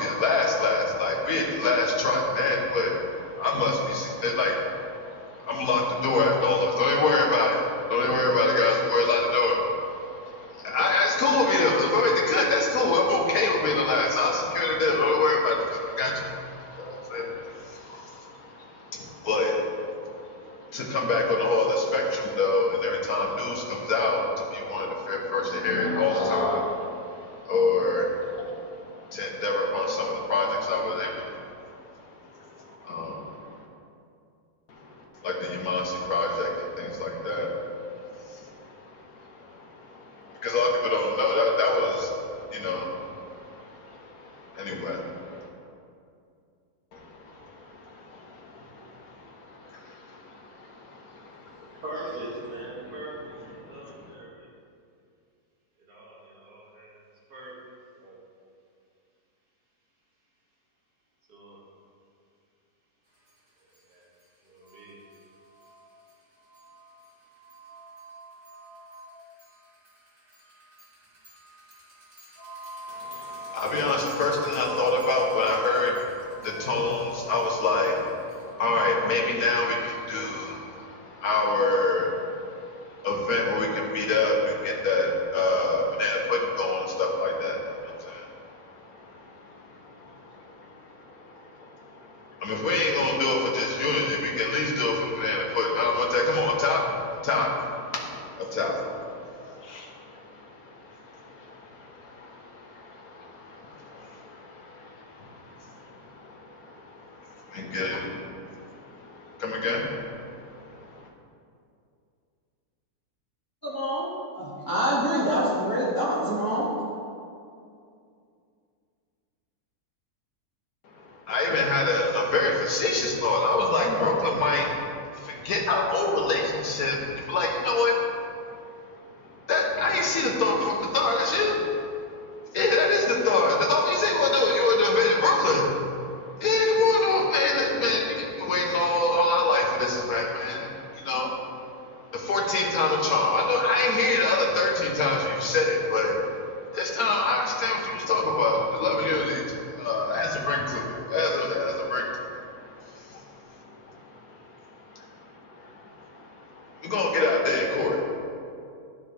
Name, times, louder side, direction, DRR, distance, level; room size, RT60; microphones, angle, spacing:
voice 1, 0.0-33.7 34.7-45.5 46.9-51.8 53.6-54.1 72.9-111.1 120.9-158.0, left 3 dB, 70° left, -1 dB, 1.6 m, -26 dB
voice 2, 51.8-54.5 55.8-57.6 57.9-58.2 61.3-61.6 63.6-64.1 64.4-65.0, right 1 dB, 80° right, -5 dB, 2.3 m, -41 dB
sound 1, 63.3-63.4 63.7-63.8 64.2-64.3 64.6-78.5, right 1 dB, 35° right, 2.0 m, -44 dB
voice 3, 113.6-114.1 114.3-116.7, equal, 15° left, -8 dB, 2.0 m, -26 dB
11.5 x 5.8 x 3.4 m, 2.4 s
omnidirectional pair, 1.7 m